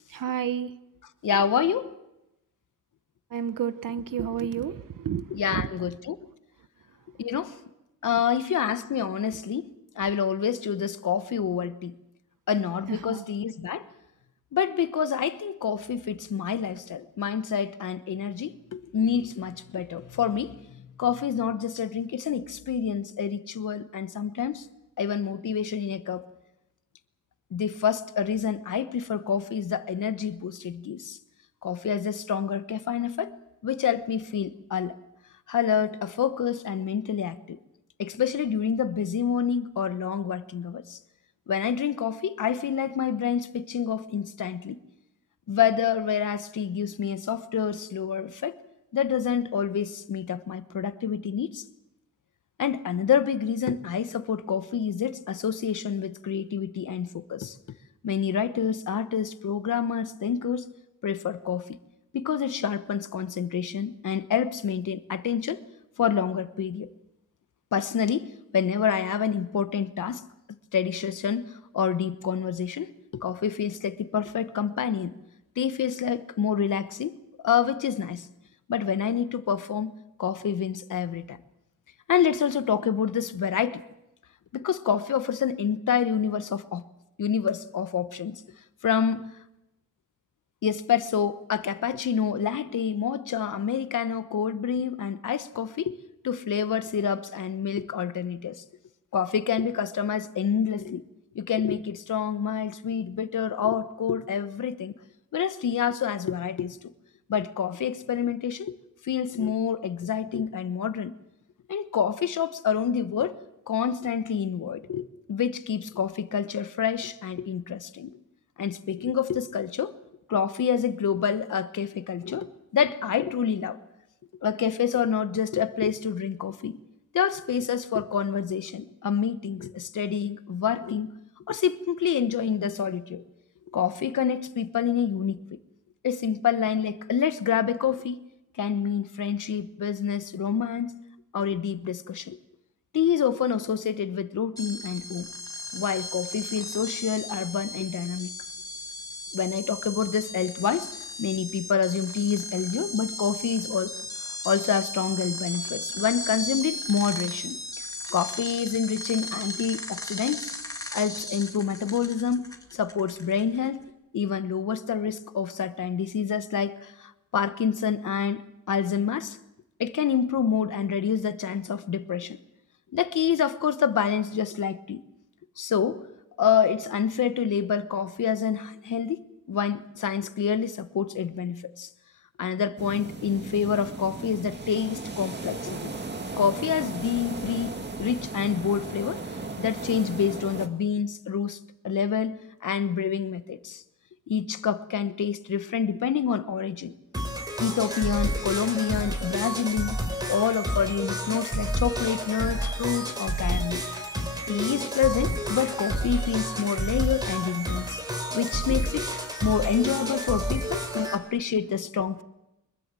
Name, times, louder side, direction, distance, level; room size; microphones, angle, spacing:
voice 1, 0.1-0.7 3.3-5.6 12.9-13.2, right 9 dB, 80° right, 1.1 m, -30 dB
voice 2, 1.2-1.9 5.3-6.2 7.2-7.5 8.0-9.7 10.0-11.9 12.5-13.9 14.5-20.6 21.0-24.7 25.0-26.2 27.5-31.2 31.6-33.3 33.6-35.0 35.5-37.6 38.0-41.0 41.5-44.8 45.5-48.5 48.9-51.6 52.6-57.6 58.0-60.7 61.0-61.7 62.1-65.6 66.0-66.9 67.7-70.2 70.7-75.1 75.6-77.2 77.4-78.3 78.7-79.9 80.2-81.4 82.1-83.8 84.5-86.8 87.2-88.4 88.8-89.3 90.6-96.0 96.2-98.6 99.1-101.0 101.3-104.9 105.3-106.8 107.3-108.7 109.0-111.1 111.7-113.3 113.7-118.1 118.6-119.9 120.3-122.5 122.7-123.8 124.4-126.8 127.1-131.1 131.5-133.2 133.7-135.4 136.0-138.2 138.6-140.9 141.3-142.4 142.9-145.3 145.7-148.3 149.3-150.9 151.2-154.0 154.4-160.5 160.9-163.8 164.1-168.4 168.7-169.4 169.8-172.4 172.9-175.0 175.6-176.0 176.4-181.9 182.4-185.9 186.4-187.7 188.0-189.2 189.6-191.6 191.8-193.8 194.3-196.9 197.6-200.0 200.3-203.8 204.5-208.0 208.3-209.0 209.4-212.2, left 8 dB, 70° left, 1.2 m, -27 dB
sound 1, 144.6-163.7, left 2 dB, 10° left, 2.1 m, -36 dB
sound 2, 182.8-190.7, right 3 dB, 35° right, 2.1 m, -36 dB
sound 3, 197.1-211.2, equal, 10° right, 3.8 m, -30 dB
24.0 x 21.5 x 7.6 m
wide cardioid pair, 145°, 32 cm